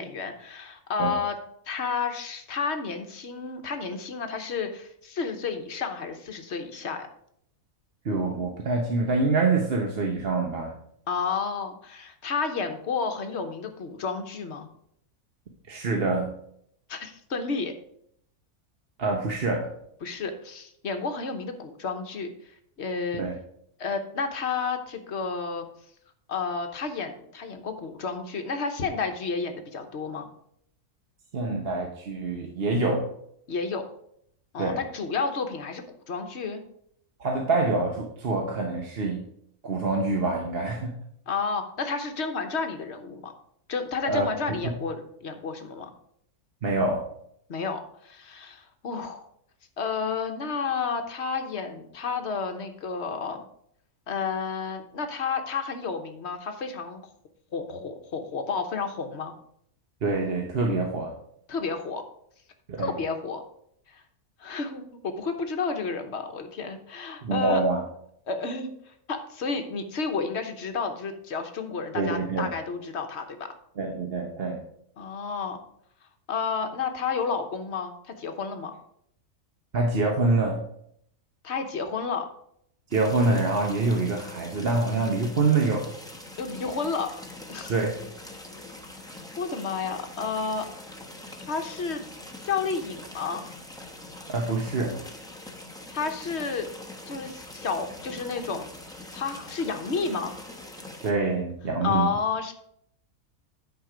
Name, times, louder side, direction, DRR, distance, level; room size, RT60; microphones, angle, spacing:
voice 1, 0.0-1.4 1.7-7.1 11.1-14.7 16.9-17.7 20.0-22.3 22.8-23.2 23.8-25.7 26.3-30.3 33.5-33.9 34.5-36.6 41.3-43.3 43.7-45.9 47.5-49.2 49.8-53.4 54.1-57.0 57.5-59.3 61.5-62.0 62.8-63.4 63.9-64.0 64.4-67.6 68.3-73.5 75.0-75.6 76.3-78.7 81.4-82.3 86.4-87.1 87.5-87.7 88.5-88.7 89.4-90.7 91.5-92.0 92.4-93.5 95.9-96.7 97.1-98.7 99.1-100.3 101.8-102.5, left 5 dB, 50° left, 6 dB, 1.2 m, -31 dB
voice 2, 8.0-10.7 15.7-16.3 19.0-19.7 23.1-23.3 31.3-33.1 34.6-34.8 37.2-39.2 39.6-40.9 44.1-44.7 46.6-47.1 60.0-61.1 62.7-62.9 67.2-67.8 71.9-72.5 73.8-74.6 79.7-80.6 82.9-85.9 87.7-88.0 94.3-95.0 101.0-102.1, right 3 dB, 45° right, 1 dB, 1.1 m, -26 dB
sound 1, 82.9-101.1, left 1 dB, 5° left, 0.9 m, -43 dB
9.5 x 5.2 x 5.0 m, 0.70 s
omnidirectional pair, 1.5 m